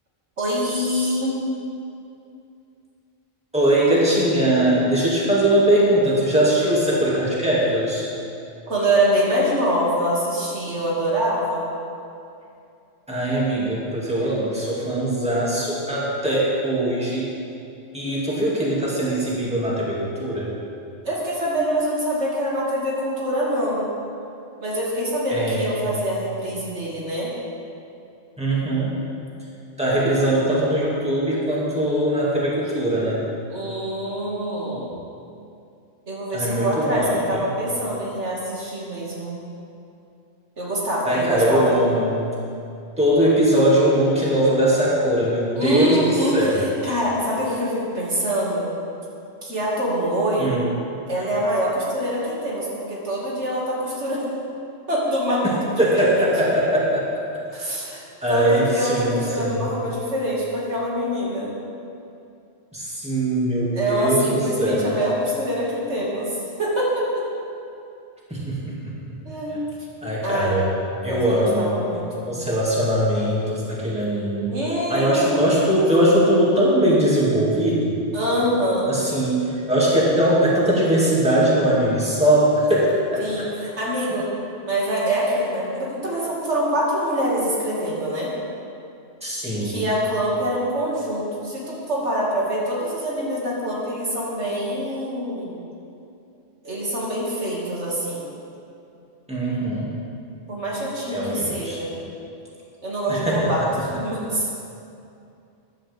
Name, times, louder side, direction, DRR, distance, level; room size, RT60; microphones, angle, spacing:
voice 1, 0.4-1.4 8.7-11.7 21.0-23.9 24.6-27.3 33.5-35.0 36.1-39.4 40.6-41.8 45.6-48.7 49.4-50.6 51.1-54.2 54.9-55.4 55.9-56.0 57.5-58.0 58.3-61.5 63.7-66.3 66.6-67.3 69.2-69.7 70.2-70.6 71.1-72.3 74.5-75.4 78.1-78.9 83.2-84.3 84.7-88.3 89.6-95.5 96.6-98.3 100.5-101.9 102.8-104.5, equal, 80° right, -6 dB, 2.7 m, -25 dB
voice 2, 3.5-8.1 13.1-17.3 17.9-20.5 25.3-25.8 28.4-28.9 29.8-33.2 36.3-37.4 41.1-42.2 43.0-46.6 50.4-50.7 55.8-57.0 57.5-57.7 58.2-59.6 62.7-64.9 68.3-69.2 70.0-70.7 71.0-71.8 72.3-74.5 74.9-78.0 78.9-83.5 89.2-89.9 99.3-99.9 101.1-101.8 103.1-103.5, right 1 dB, 5° right, -7 dB, 2.5 m, -21 dB
14.5 x 11.0 x 3.6 m, 2.6 s
omnidirectional pair, 1.2 m